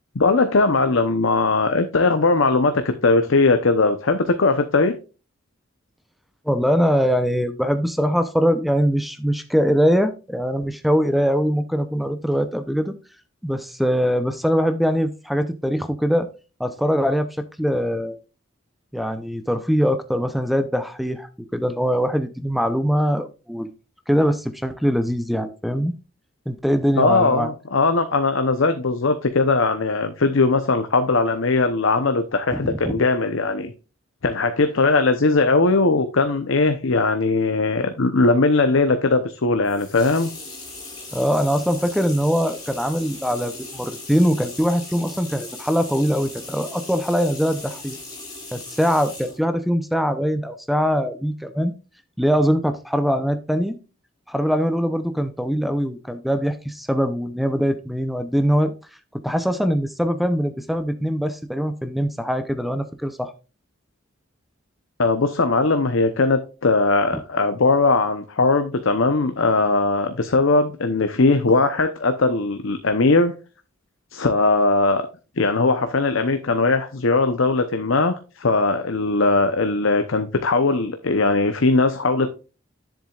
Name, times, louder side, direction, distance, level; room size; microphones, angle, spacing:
voice 1, 0.1-5.0 27.0-33.7 34.2-40.3 65.0-73.3 74.1-75.1 75.4-82.3, left 3 dB, 80° left, 0.8 m, -19 dB
voice 2, 6.5-12.9 13.4-16.3 16.6-17.3 17.6-18.2 18.9-23.7 24.1-25.9 26.5-27.5 32.5-33.0 41.1-48.0 48.5-51.7 52.2-53.8 54.3-58.7 59.1-63.3, equal, ahead, 0.6 m, -22 dB
sound 1, 39.6-49.4, left 2 dB, 20° left, 5.3 m, -38 dB
10.5 x 7.4 x 2.4 m
head